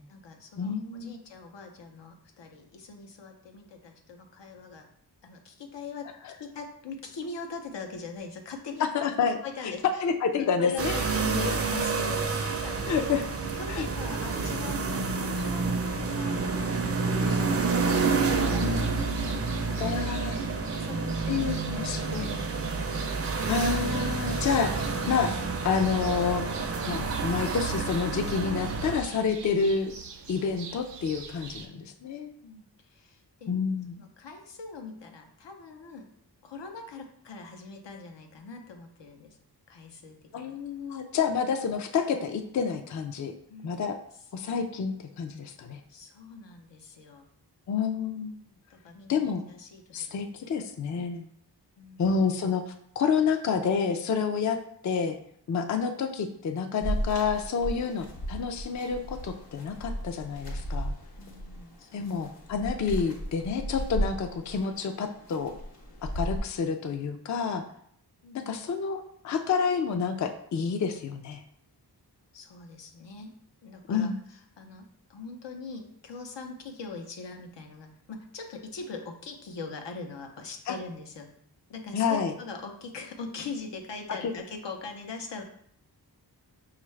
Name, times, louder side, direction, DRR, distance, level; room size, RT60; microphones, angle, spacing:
voice 1, 0.0-4.9 5.2-6.1 6.4-8.8 9.4-10.0 10.3-12.9 13.5-19.1 19.5-19.8 20.6-22.5 22.8-22.9 29.9-30.0 32.4-33.5 34.0-36.1 36.4-39.4 39.7-40.6 43.5-43.8 45.9-47.2 48.7-50.5 51.8-52.1 61.2-62.1 68.2-68.5 72.3-73.3 73.6-74.8 75.1-81.3 81.7-85.4, left 4 dB, 85° left, 4 dB, 0.7 m, -42 dB
voice 2, 0.6-1.2 6.2-6.3 8.9-9.4 10.0-10.9 11.3-11.5 12.9-13.2 13.7-13.9 19.8-20.4 21.3-22.4 23.4-25.3 25.6-26.5 26.9-29.9 30.3-32.3 33.5-33.9 40.3-43.3 43.6-44.0 44.3-45.8 47.7-48.4 49.1-49.4 49.9-51.3 52.0-52.6 53.0-54.6 54.8-55.2 55.5-60.9 61.9-65.5 66.0-67.6 68.3-71.4 73.9-74.2 80.7-80.8 81.9-82.3 84.2-84.3, left 6 dB, 45° left, 6 dB, 0.4 m, -29 dB
sound 1, 10.8-29.0, right 4 dB, 35° right, 0.4 m, -29 dB
sound 2, 17.9-31.7, right 5 dB, 75° right, 0.7 m, -45 dB
sound 3, 56.8-66.4, equal, 60° left, 1.0 m, -35 dB
5.4 x 2.4 x 3.1 m, 0.66 s
wide cardioid pair, 90°, 41 cm